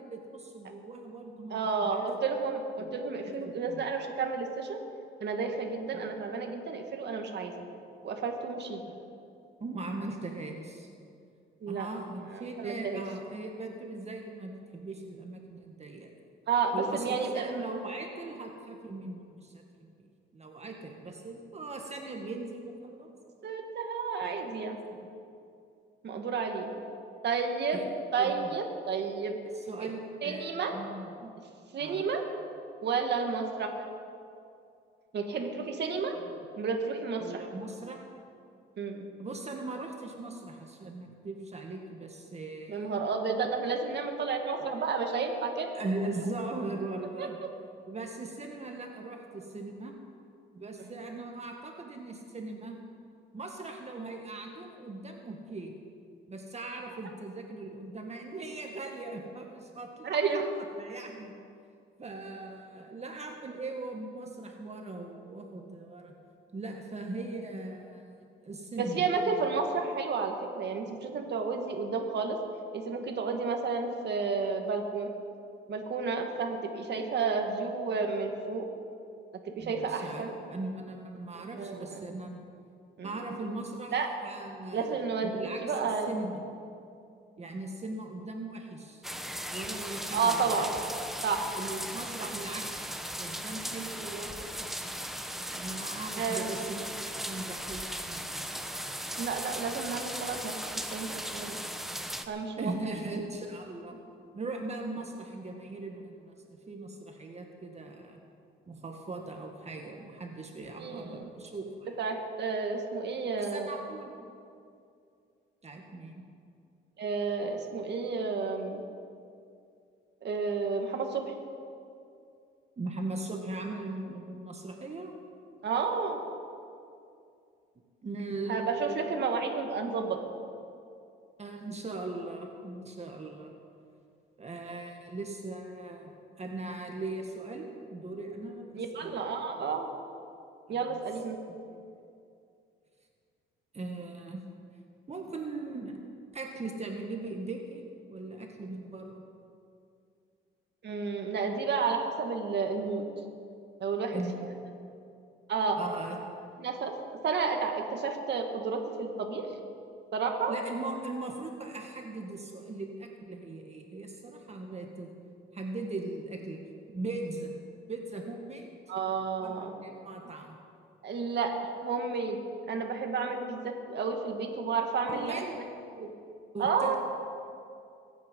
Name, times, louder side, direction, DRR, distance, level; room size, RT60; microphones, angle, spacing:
voice 1, 0.0-2.1 2.8-2.9 3.2-3.8 5.9-6.1 8.9-9.0 9.6-10.9 11.7-16.1 16.7-17.1 17.3-19.9 20.3-23.1 24.2-24.7 25.0-25.1 27.7-27.8 28.2-28.5 29.6-31.1 31.8-32.0 36.2-36.3 37.2-38.0 39.2-42.9 44.6-44.8 45.7-47.4 47.9-49.9 50.5-52.8 53.3-55.7 56.3-60.4 60.8-61.3 62.0-66.1 66.5-69.4 79.6-82.4 83.0-84.0 84.2-85.6 86.1-86.4 87.4-89.0 89.5-90.7 91.6-94.8 95.5-96.8 97.3-98.3 102.6-104.0 104.3-108.2 108.7-111.9 113.4-114.3 115.6-116.2 122.8-125.1 128.0-129.1 131.4-133.5 134.4-139.2 140.7-141.0 141.7-141.8 143.7-144.4 145.1-146.0 146.3-147.8 148.1-149.2 154.1-154.6 155.8-156.2 160.5-165.1 165.5-166.6 166.9-167.5 167.9-168.8 169.4-170.6 175.1-175.6 176.5-177.0, right 2 dB, 35° right, 2 dB, 1.7 m, -39 dB
voice 2, 1.5-4.8 5.2-7.6 8.0-8.8 11.6-11.9 12.3-13.0 16.5-17.6 23.4-24.8 26.0-26.7 27.2-29.4 30.2-30.8 31.7-32.3 32.8-33.7 35.1-36.2 36.6-37.4 38.8-39.0 42.7-45.7 47.2-47.5 60.0-60.5 68.8-72.4 72.7-75.1 75.7-78.7 79.3-80.4 81.3-82.0 83.0-83.2 83.9-84.1 84.7-86.2 90.1-90.7 91.2-91.5 96.2-96.5 99.2-100.5 100.9-101.6 102.3-102.7 110.8-111.3 112.0-113.7 117.0-118.8 120.2-121.2 125.6-126.2 128.5-130.2 138.7-139.9 140.7-141.4 150.8-153.0 153.8-154.2 155.5-155.8 156.6-156.9 157.2-159.5 160.1-160.5 168.9-169.7 171.0-171.6 171.8-172.4 172.7-175.4 176.0-176.1 176.6-177.0, right 5 dB, 60° right, 3 dB, 2.0 m, -31 dB
sound 1, 89.0-102.3, equal, ahead, 1.0 m, -37 dB
23.0 x 9.4 x 5.4 m, 2.4 s
cardioid pair, 90°, 20 cm